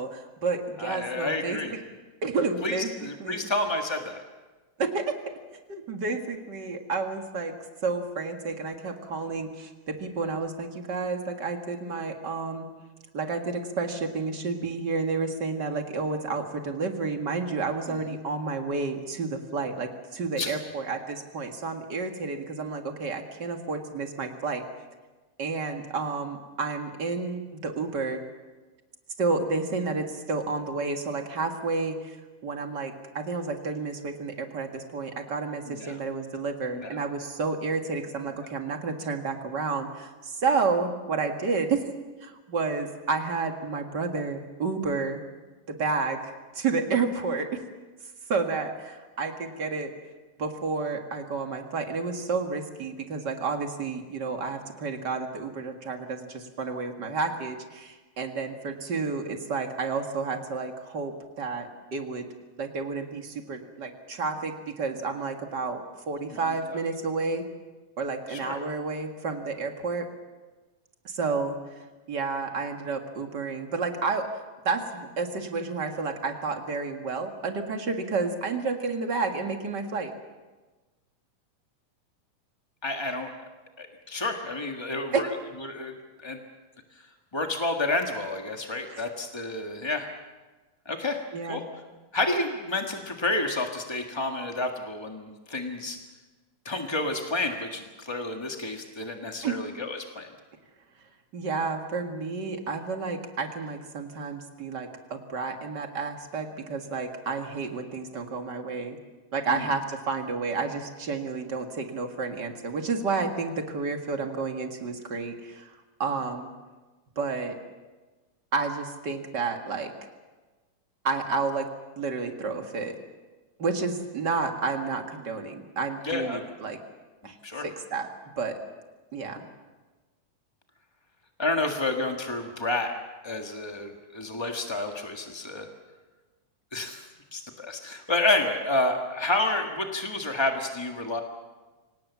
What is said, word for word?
But guys, I, I agree. Please, please tell him I said that. Basically, I was like so frantic and I kept calling the people and I was like, you guys, like I did my, um, like I did express shipping, it should be here. And they were saying that like, oh, it's out for delivery. Mind you, I was already on my way to the flight, like to the airport at this point. So I'm irritated because I'm like, okay, I can't afford to miss my flight. And um, I'm in the Uber. Still, they're saying that it's still on the way. So like halfway when I'm like, I think I was like thirty minutes away from the airport at this point, I got a message saying that it was delivered. And I was so irritated because I'm like, okay, I'm not going to turn back around. So what I did was I had my brother Uber the bag to the airport so that I could get it before I go on my flight. And it was so risky because like, obviously, you know, I have to pray to God that the Uber driver doesn't just run away with my package. And then for two, it's like, I also had to like hope that it would, like there wouldn't be super like traffic because I'm like about forty-five minutes away or like an hour away from the airport. So yeah, I ended up Ubering, but like I, that's a situation where I feel like I thought very well under pressure because I ended up getting the bag and making my flight. I, I don't, sure. I mean, it, it, it works well that ends well, I guess, right? That's the, yeah. Okay, yeah. Cool. How do you mentally prepare yourself to stay calm and adaptable when things don't go as planned, which clearly in this case didn't necessarily go as planned? Yeah, for me, I feel like I can like sometimes be like a brat in that aspect because like I hate when things don't go my way. Like I have to find a way. I just genuinely don't take no for an answer, which is why I think the career field I'm going into is great. Um, but I just think that like I, I'll like literally throw a fit, which is not, I'm not condoning. I'm yeah, doing it like sure. Fix that, but yeah. I don't know if uh, going through brat as a as a lifestyle choice is uh, it's the best. But anyway, uh, how are what tools or habits do you rely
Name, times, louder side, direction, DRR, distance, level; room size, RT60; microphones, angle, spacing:
voice 1, 0.0-1.8 2.2-3.5 4.8-5.1 5.7-7.5 7.8-12.7 13.1-24.6 25.4-28.2 29.2-32.2 32.4-41.8 42.2-45.2 45.7-47.6 48.3-49.9 50.4-62.3 62.6-67.4 68.0-70.1 71.0-71.6 72.1-74.3 74.6-80.1 85.1-85.2 88.9-89.0 91.3-91.6 99.4-99.6 101.3-109.0 109.3-115.7 116.0-116.5 117.2-117.6 118.5-119.9 121.0-121.7 122.0-123.0 123.6-126.8 127.2-128.1 128.4-128.6 129.1-129.4, right 4 dB, 40° right, 4 dB, 1.9 m, -30 dB
voice 2, 0.8-1.7 2.6-4.2 17.9-18.0 20.4-20.5 35.7-36.0 36.7-36.9 66.2-66.8 68.3-68.6 82.8-83.3 83.8-85.3 85.6-86.4 87.3-90.1 90.8-91.2 91.5-91.6 92.1-96.0 96.6-100.3 109.5-109.6 126.0-126.4 127.4-127.6 129.3-129.4 131.4-132.9 133.2-135.7 136.7-137.0 137.3-141.2, left 2 dB, 30° left, 3 dB, 0.4 m, -30 dB
25.5 x 18.0 x 7.2 m, 1.2 s
omnidirectional pair, 3.7 m